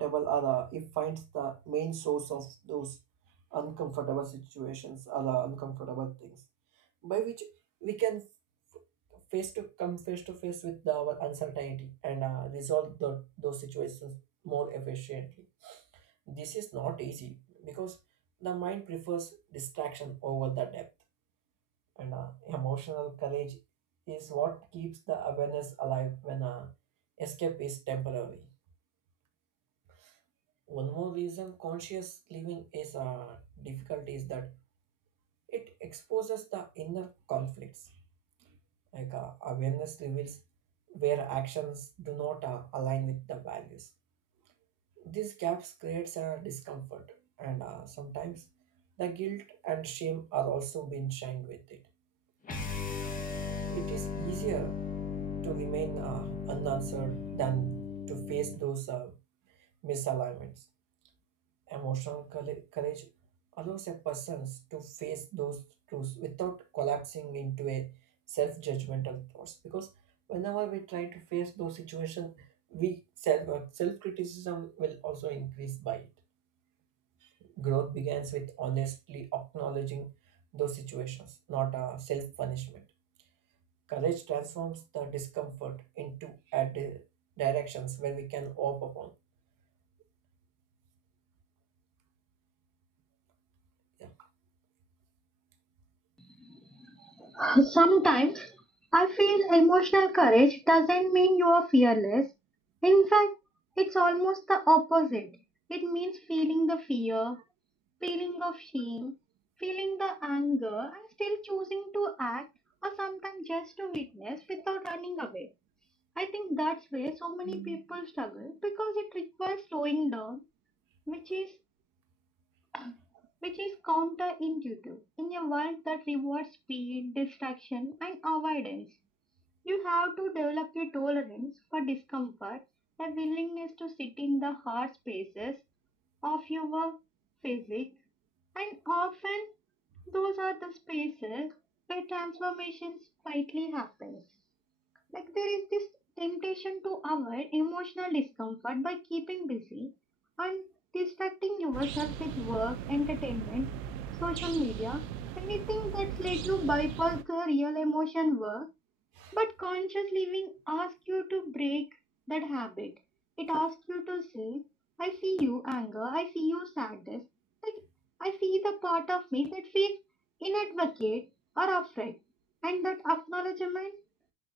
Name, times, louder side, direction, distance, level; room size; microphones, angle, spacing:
voice 1, 0.0-3.0 3.5-6.4 7.0-7.5 7.8-8.2 9.3-14.1 14.4-15.3 15.6-15.8 16.3-18.0 18.4-20.9 22.0-23.6 24.1-26.7 27.2-28.4 30.7-34.5 35.5-37.7 38.9-40.4 40.9-43.9 45.0-47.0 47.4-48.4 49.0-51.8 53.7-54.7 55.4-59.1 59.8-60.6 61.7-63.1 63.6-65.6 65.9-67.9 68.3-69.9 70.3-72.3 72.7-76.1 77.6-80.1 80.5-82.8 83.9-87.0 87.4-89.1 94.0-94.1 97.0-97.1 117.4-117.8 159.2-159.4, right 10 dB, 40° right, 1.8 m, -35 dB
sound 1, 52.4-58.6, left 5 dB, 15° left, 1.6 m, -37 dB
voice 2, 96.4-96.9 97.2-98.6 98.9-102.3 102.8-103.3 103.8-105.3 105.7-107.4 108.0-109.1 109.6-112.5 112.8-115.5 116.2-120.4 121.1-121.5 122.7-122.9 123.4-128.9 129.7-132.6 133.0-135.5 136.2-137.0 137.4-137.9 138.6-139.5 140.1-141.5 141.9-143.0 143.3-144.2 145.1-145.9 146.2-149.9 150.4-150.7 150.9-153.7 154.2-155.0 155.4-158.7 159.3-161.8 162.3-162.9 163.4-164.6 165.0-167.2 167.6-167.7 168.2-170.0 170.4-171.2 171.6-172.1 172.6-174.0, right 1 dB, ahead, 0.3 m, -30 dB
sound 2, 151.7-157.2, right 9 dB, 85° right, 1.0 m, -38 dB
10.5 x 3.9 x 2.8 m
supercardioid pair, 150°, 48 cm